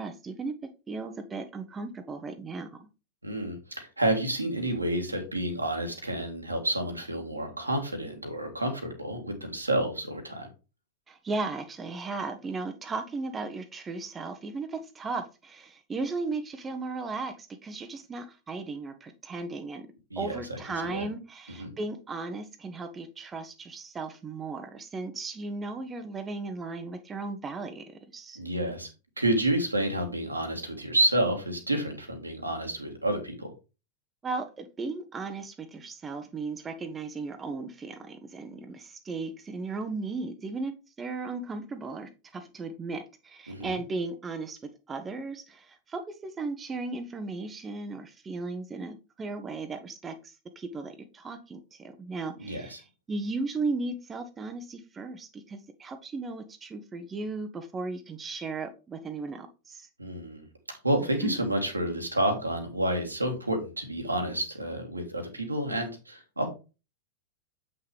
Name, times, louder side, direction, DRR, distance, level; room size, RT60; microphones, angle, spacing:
voice 1, 0.0-2.9 11.1-19.9 20.2-28.4 34.2-40.7 41.0-44.6 44.9-59.9 61.0-61.4, right 3 dB, 20° right, 7 dB, 1.0 m, -36 dB
voice 2, 3.2-10.5 20.1-20.4 20.9-21.1 21.6-21.7 28.4-28.9 29.2-33.5 43.5-43.8 52.4-52.8 60.0-60.5 60.8-66.5, right 1 dB, 85° right, 3 dB, 1.9 m, -29 dB
7.9 x 5.8 x 3.5 m, 0.30 s
figure-of-eight pair, 90°, 0 cm